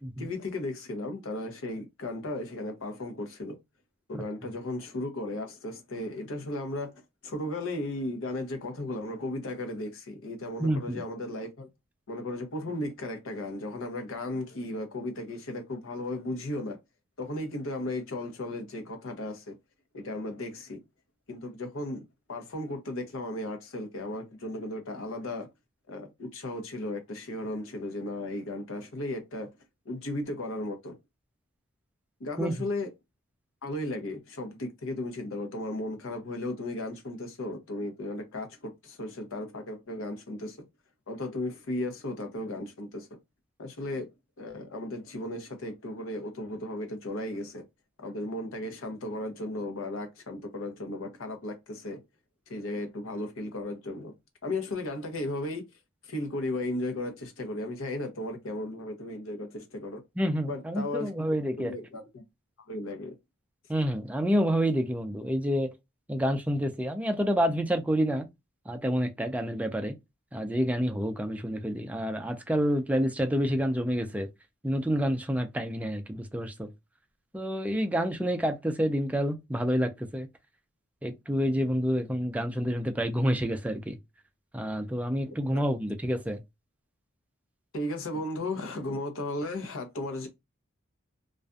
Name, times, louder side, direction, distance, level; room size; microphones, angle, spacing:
voice 1, 0.2-3.6 4.1-6.9 7.2-11.7 12.1-16.8 17.2-19.5 19.9-20.8 21.3-22.0 22.3-25.5 25.9-29.5 29.9-30.9 32.2-32.9 33.6-40.6 41.1-43.1 43.6-44.1 44.4-47.6 48.0-52.0 52.5-54.1 54.4-55.6 56.0-60.0 60.5-61.3 61.6-62.2 62.7-63.1 87.7-90.3, left 1 dB, 70° left, 0.8 m, -35 dB
voice 2, 10.6-11.0 32.4-32.5 60.2-61.7 63.7-65.7 66.1-68.3 68.7-70.0 70.3-74.3 74.6-76.7 77.3-80.3 81.0-84.0 84.5-86.4, equal, 5° right, 0.4 m, -28 dB
2.4 x 2.2 x 2.5 m
head